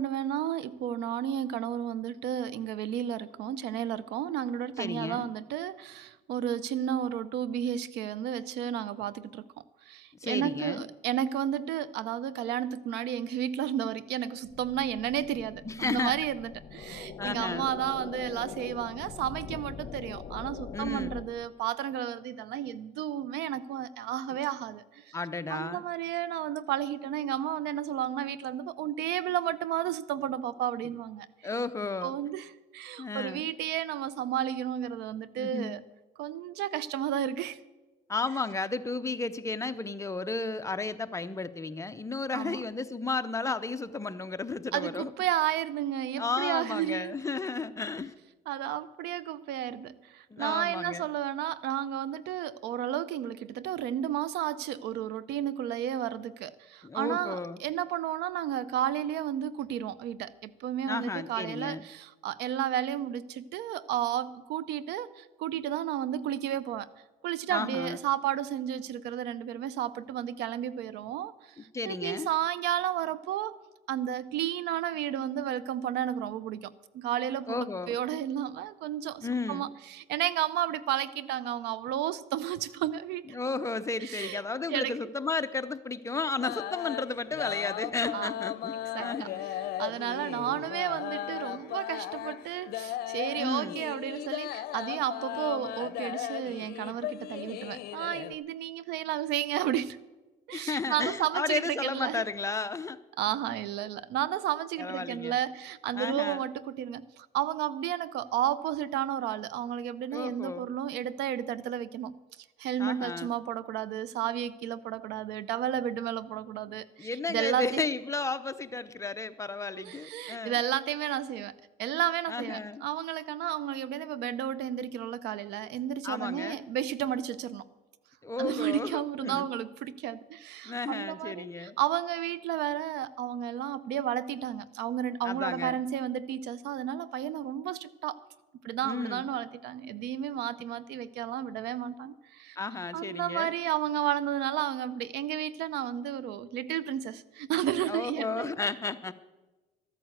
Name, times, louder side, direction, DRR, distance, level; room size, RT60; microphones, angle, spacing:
voice 1, 0.0-9.5 9.9-25.2 25.5-31.3 32.0-35.8 36.2-37.6 42.3-42.6 44.7-47.2 48.5-66.9 67.2-73.6 73.9-83.3 84.0-84.4 84.7-84.9 88.1-88.3 88.9-100.0 100.5-102.2 103.2-112.2 112.6-117.8 119.7-127.6 128.4-138.2 138.6-142.6 142.9-148.6, right 11 dB, 80° right, 19 dB, 0.6 m, -32 dB
voice 2, 4.8-5.3 10.2-10.8 15.7-16.2 17.2-17.7 20.7-21.2 25.1-25.8 31.4-32.1 33.0-33.5 35.4-35.8 38.1-45.1 46.2-48.1 50.3-51.1 56.8-57.6 60.9-61.8 67.5-68.0 71.6-72.3 77.5-78.0 79.2-79.7 83.3-89.5 93.4-93.8 100.5-103.0 104.8-105.3 105.9-106.5 110.1-110.7 112.8-113.3 117.0-120.6 122.3-122.8 126.0-126.6 128.2-129.5 130.6-131.8 135.2-135.8 138.8-139.3 142.6-143.5 147.9-149.1, left 3 dB, 15° left, 10 dB, 0.7 m, -33 dB
sound 1, 14.5-21.5, left 7 dB, 45° left, 1.1 m, -43 dB
Carnatic varnam by Ramakrishnamurthy in Saveri raaga, 86.4-98.3, left 12 dB, 65° left, 0.7 m, -37 dB
13.5 x 9.1 x 8.0 m, 1.2 s
cardioid pair, 110°, 17 cm